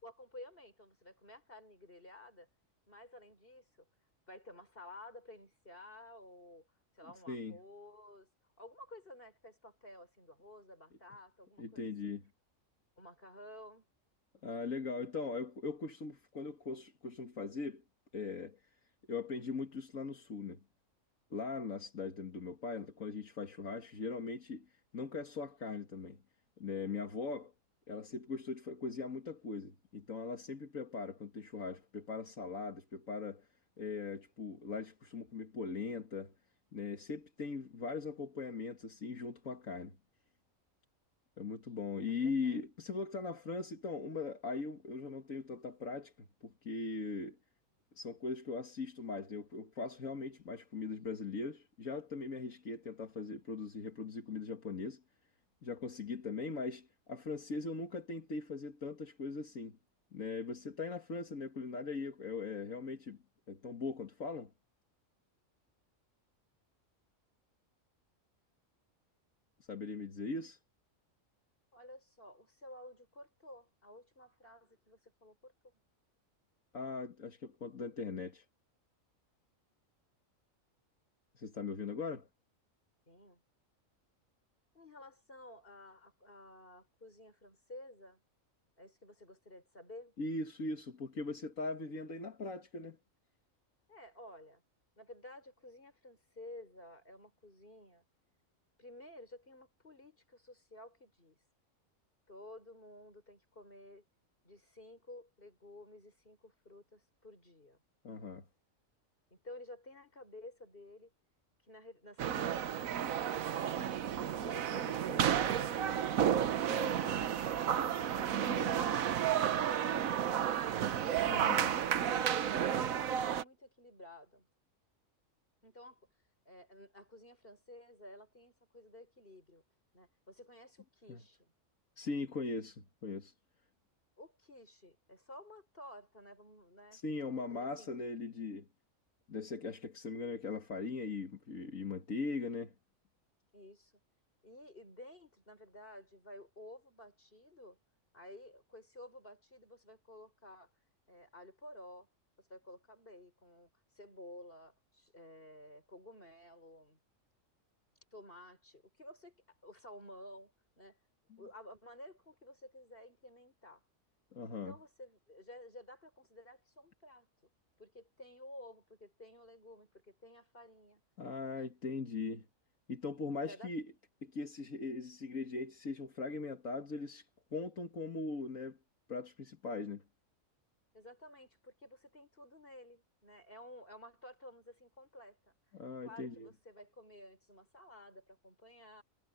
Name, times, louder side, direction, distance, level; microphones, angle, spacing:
voice 1, 0.0-2.5 2.9-3.9 4.3-6.7 6.9-8.3 8.6-12.2 13.0-13.9 42.1-42.6 71.7-75.7 83.1-83.4 84.7-88.2 88.8-90.2 93.9-94.6 95.0-98.0 98.8-101.4 102.3-104.0 104.4-107.8 109.3-111.1 111.6-113.9 114.4-116.0 116.4-119.1 119.5-124.5 125.6-126.1 126.5-129.6 129.9-131.5 134.2-137.2 137.5-137.9 143.5-143.9 144.4-147.8 148.1-150.7 151.1-152.1 152.5-153.7 153.9-157.0 158.1-160.5 160.8-161.0 161.4-163.8 164.5-167.3 167.8-171.0 171.5-171.7 173.5-173.7 180.9-185.4 186.0-189.0, left 1 dB, 40° left, 6.2 m, -53 dB
voice 2, 11.6-12.2 14.4-17.8 18.1-18.6 19.1-20.6 21.3-24.7 24.9-26.2 26.6-27.5 27.9-33.5 33.8-36.3 36.7-40.0 41.4-47.4 48.0-55.0 55.6-59.8 60.1-63.2 63.5-64.5 69.7-70.6 76.7-78.4 81.4-82.3 90.2-93.0 108.0-108.5 121.3-121.7 131.1-131.2 132.0-133.3 136.9-138.7 139.3-142.7 164.3-164.7 171.2-172.5 172.9-173.9 174.2-177.3 177.5-178.8 179.1-180.0 185.7-186.5, left 4 dB, 75° left, 2.3 m, -40 dB
sound 1, 112.2-123.4, right 9 dB, 85° right, 1.3 m, -32 dB
omnidirectional pair, 1.4 m